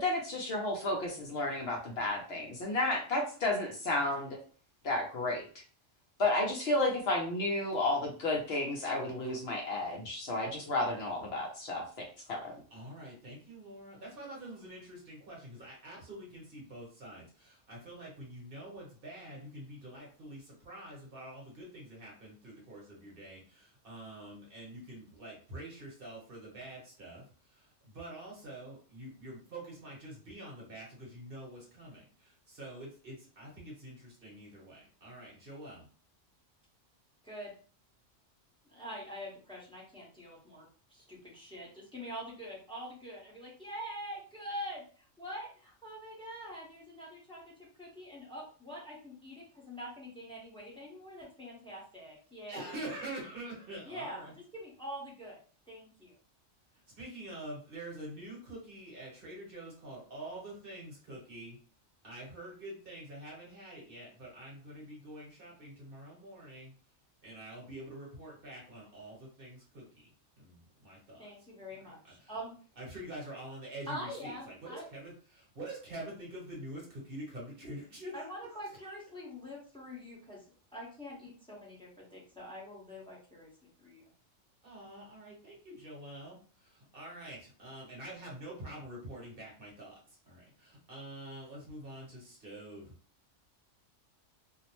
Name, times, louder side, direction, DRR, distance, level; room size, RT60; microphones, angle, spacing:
voice 1, 0.0-4.4 4.8-5.4 6.2-12.5, left 2 dB, 65° left, 0 dB, 0.8 m, -32 dB
voice 2, 12.7-35.9 52.5-54.3 57.0-61.6 62.0-66.7 67.2-70.1 70.4-71.3 71.8-71.9 72.2-72.3 72.8-78.3 78.8-78.9 84.6-92.9, right 1 dB, 50° right, -3 dB, 1.1 m, -46 dB
voice 3, 38.7-52.8 53.8-54.2 54.5-55.4 55.7-56.2 71.2-72.5 73.9-74.9 78.1-80.4 80.7-83.5 83.8-84.1, equal, 5° left, -5 dB, 0.7 m, -45 dB
2.5 x 2.0 x 2.8 m, 0.41 s
omnidirectional pair, 1.3 m